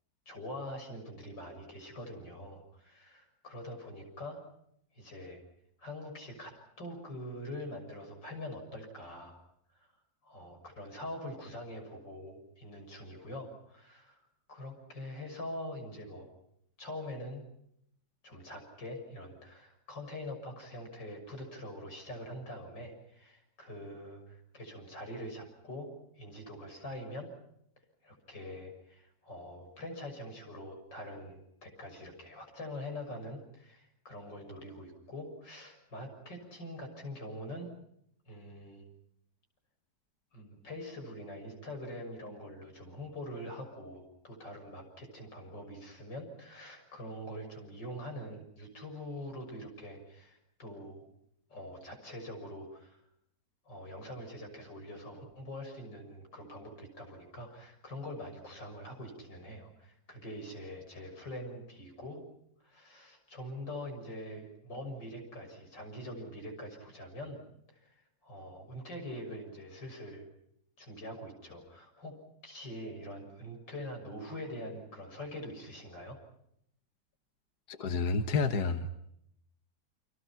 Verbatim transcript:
좋아하시는 분들이 많이 계시거든요. 그러다 보니까 이제 '한국식 핫도그를 만들어서 팔면 어떨까?' 어 그런 사업을 구상해 보고 있는 중이고요. 그렇게 해서 인제 뭐 처음에는 좀 작게 이런 컨테이너 박스 형태의 푸드트럭으로 시작을 한 다음에 그게 좀 자리를 잡고 인지도가 쌓이면 이렇게 어 프랜차이즈 형식으로 다른 데까지 이렇게 확장을 해 나가는 그런 걸 노리고 있고, 마케팅 같은 경우는 음 음 페이스북이나 인스타그램 이런 걸로 좀 홍보를 하고, 또 다른 마케팅 방법이 있으면 그런 걸 좀 이용하는, 유튜브로도 이렇게 또 어 자체적으로 어 영상을 제작해서 올려서 홍보할 수 있는 그런 방법도 있다 보니까 그런 걸 많이 구상을 하고 있기는 해요. 그게 이제 제 플랜 B고, 좀 더 인제 먼 미래까지, 장기적인 미래까지 보자면 어 은퇴 계획을 인제 슬슬 준비하고 있죠. 혹시 이런 은퇴나 노후에 대한 그런 설계도 있으신가요? 아직까지는 은퇴에 대한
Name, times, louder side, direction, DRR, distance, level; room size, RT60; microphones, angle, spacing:
voice 1, 0.3-4.4 4.9-5.4 5.8-9.4 9.7-9.9 10.2-14.2 14.5-16.3 16.8-17.4 18.2-27.3 28.0-37.7 38.3-38.8 40.3-51.0 51.5-53.0 53.7-62.2 62.6-67.4 67.7-70.3 70.8-72.2 72.4-76.2, left 1 dB, 90° left, 3 dB, 7.3 m, -44 dB
voice 2, 77.7-78.9, left 4 dB, 65° left, 8 dB, 1.7 m, -30 dB
29.5 x 26.0 x 5.8 m, 0.74 s
omnidirectional pair, 1.9 m